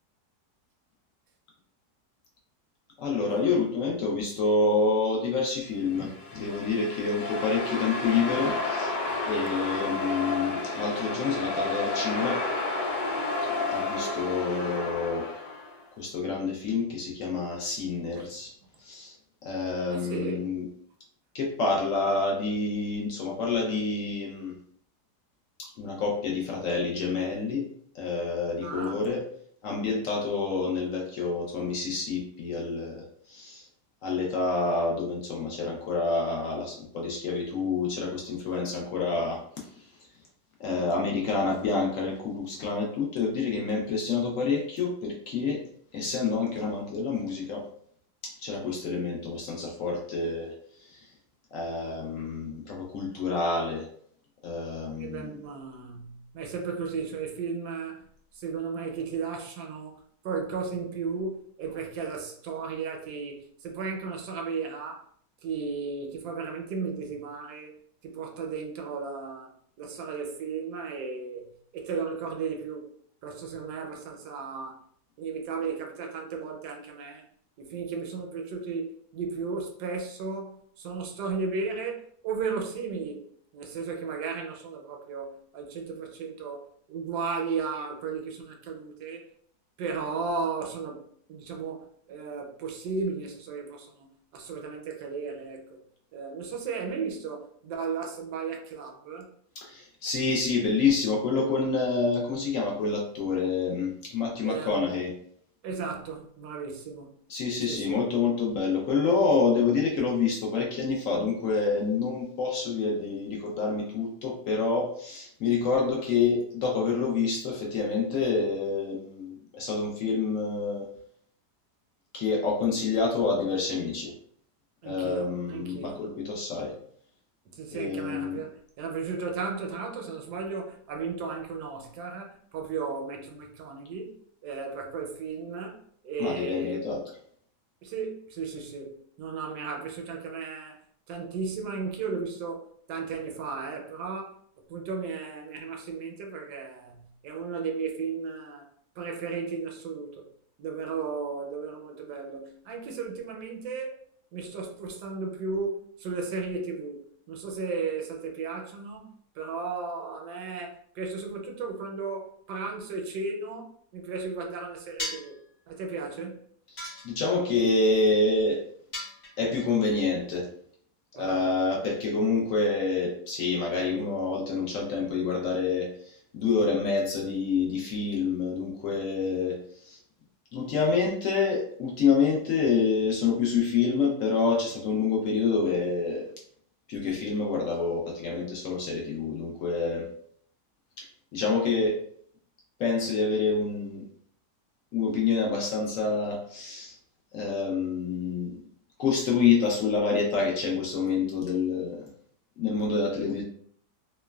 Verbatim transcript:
Allora, io ultimamente ho visto diversi film, devo dire che ho avuto parecchio tempo libero e mm, l'altro giorno sono andato al cinema, ho visto questo grande film che si chiama Sinners, Sì. ehm, che parla di, insomma, parla di mm, una coppia di fratelli gemelli eh, di Ah, colore, ambientato nel vecchio, insomma, Mississippi, al- all'età dove insomma c'era ancora la- un po' di schiavitù, c'era questa influenza ancora eh, americana, bianca nel Ku Klux Klan e tutto. E devo dire che mi ha impressionato parecchio perché, essendo anche un amante della musica, c'era questo elemento abbastanza forte, ehm, proprio culturale. sì, beh, ehm, ma, ma è sempre così, cioè i film secondo me che ti lasciano qualcosa in più è perché la storia ti, se poi è anche una storia vera, ti, ti fa veramente immedesimare, ti porta dentro la, la storia del film e, e te lo ricordi di più. Questo secondo me è abbastanza inevitabile, capita tante volte anche a me. I film che mi sono piaciuti di più spesso sono storie vere o verosimili, nel senso che magari non sono proprio al cento per cento uguali a quelle che sono accadute, però sono diciamo eh, possibili, nel senso che possono assolutamente accadere, ecco. Eh, non so se hai mai visto Dallas Buyer Club. Sì, sì, bellissimo, quello con, eh, come si chiama quell'attore? Mm, Matthew Eh, McConaughey. esatto, bravissimo. Sì, sì, Sì, sì, sì. molto molto bello. Quello devo dire che l'ho visto parecchi anni fa, dunque non posso dire di ricordarmi tutto, però mi ricordo che dopo averlo visto effettivamente eh, è stato un film eh, che ho consigliato a diversi amici. Anch'io, Ehm, mi ha anch'io. colpito assai. Sì, sì, anche a me era, Ehm, pi- era piaciuto tanto, tra l'altro se non sbaglio ha vinto anche un Oscar, proprio Matthew McConaughey, eh, per quel film. ma direi E meritato. sì, sì, sì, sì, no, no, mi era piaciuto anche a me tantissimo, anch'io l'ho visto tanti anni fa, eh, però appunto mi è, mi è rimasto in mente perché è uno dei miei film preferiti in assoluto, davvero, davvero molto bello. Anche se ultimamente mi sto spostando più sulle serie ti vu, non so se, se a te piacciono, però a me piace soprattutto quando pranzo e ceno, mi piace guardare le serie ti vu. A te piace? Diciamo che è più conveniente, Ah. eh, perché comunque sì, magari uno a volte non c'ha il tempo di guardare due ore e mezza di, di film, dunque ultimamente, ultimamente sono più sui film, però c'è stato un lungo periodo dove più che film guardavo praticamente solo serie ti vu, dunque diciamo che penso di avere un- un'opinione abbastanza ehm, costruita sulla varietà che c'è in questo momento del- nel mondo della televisione.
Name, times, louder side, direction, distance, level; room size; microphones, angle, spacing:
voice 1, 3.0-8.9 9.2-12.4 13.7-15.3 16.0-18.5 18.8-19.1 19.4-20.7 21.3-24.6 25.6-27.6 27.9-29.2 29.6-33.0 33.3-33.6 34.0-39.4 40.6-45.7 45.9-47.6 48.2-50.5 50.9-51.1 51.5-53.9 54.4-55.3 99.6-105.1 107.3-120.9 122.1-124.1 124.8-126.7 127.7-128.4 136.2-137.0 166.8-168.6 169.4-170.5 171.1-179.6 179.8-180.0 180.5-186.3 186.9-190.1 191.0-192.0 192.8-194.0 194.9-197.0 197.3-198.6 199.0-202.1 202.6-203.4, left 4 dB, 70° left, 0.7 m, -27 dB
sound 1, 5.9-15.8, left 3 dB, 90° left, 1.3 m, -31 dB
voice 2, 19.9-20.5 28.6-29.1 55.0-58.0 58.3-65.0 65.4-67.7 68.0-69.5 69.8-71.5 71.7-72.9 73.2-74.8 75.2-77.2 77.6-83.2 83.5-89.3 89.8-91.0 91.3-95.8 96.1-99.3 104.4-105.0 105.6-107.1 107.7-108.0 124.8-126.0 127.5-128.5 128.8-134.2 134.4-136.9 137.8-138.9 139.2-140.8 141.1-144.3 144.7-148.7 149.0-150.3 150.6-153.9 154.3-157.0 157.3-165.4 165.7-166.4 171.1-171.5, right 5 dB, 75° right, 1.1 m, -35 dB
sound 2, 165.0-165.4 166.8-167.5 168.9-169.7, left 2 dB, 45° left, 0.9 m, -37 dB
3.0 x 2.1 x 2.2 m
omnidirectional pair, 1.8 m